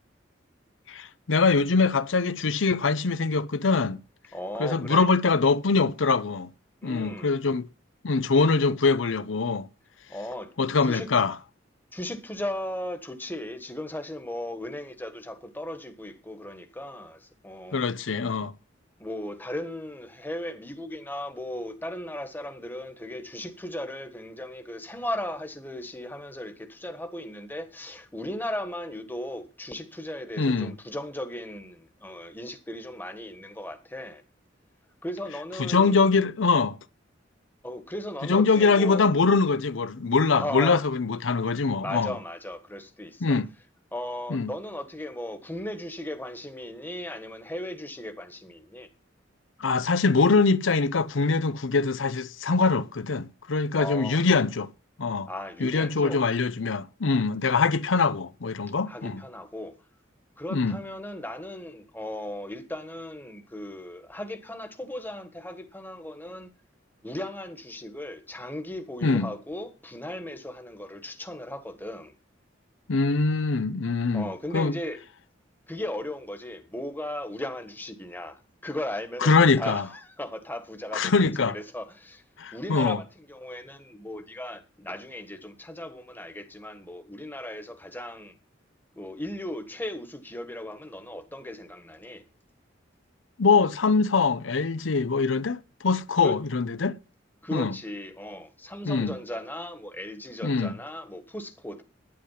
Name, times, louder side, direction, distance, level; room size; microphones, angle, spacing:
voice 1, 0.9-4.0 4.6-6.5 6.8-7.7 8.0-9.7 10.6-11.4 17.7-18.5 30.4-30.7 35.6-36.8 38.3-42.2 43.2-43.5 44.3-44.5 49.6-54.7 55.0-55.3 55.6-59.2 60.5-60.8 69.0-69.3 72.9-74.7 79.2-79.9 80.9-81.6 82.4-83.0 93.4-97.0 97.5-97.7 98.9-99.2 100.4-100.7, left 4 dB, 90° left, 0.7 m, -23 dB
voice 2, 4.3-5.1 6.8-7.3 10.1-10.5 10.9-11.1 11.9-17.8 19.0-34.2 35.0-36.0 37.6-39.0 40.3-40.8 41.8-43.4 43.9-48.9 53.8-54.2 55.3-56.2 58.9-59.7 60.4-66.5 67.0-72.1 74.1-75.0 75.7-82.2 82.5-88.3 89.0-92.2 96.2-96.4 97.4-101.8, left 1 dB, 10° left, 1.4 m, -37 dB
11.5 x 10.0 x 5.7 m
head